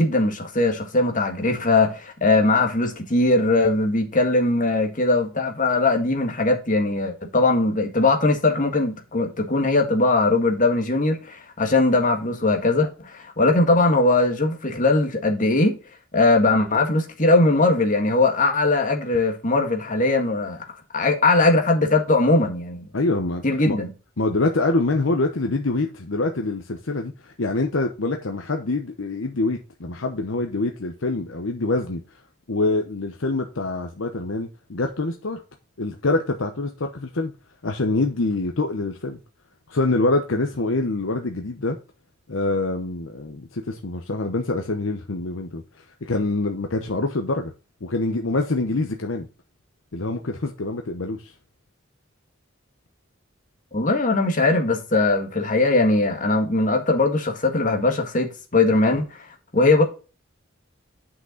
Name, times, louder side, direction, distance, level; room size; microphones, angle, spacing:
voice 1, 0.0-15.7 16.1-20.6 20.9-22.9 23.4-23.9 53.7-59.1 59.5-59.8, left 2 dB, 40° left, 1.8 m, -20 dB
voice 2, 22.9-23.8 24.2-32.0 32.5-35.4 35.8-37.3 37.6-39.2 39.7-41.8 42.3-47.5 47.8-49.3 49.9-51.3, left 2 dB, 70° left, 0.9 m, -25 dB
8.0 x 6.0 x 3.9 m
head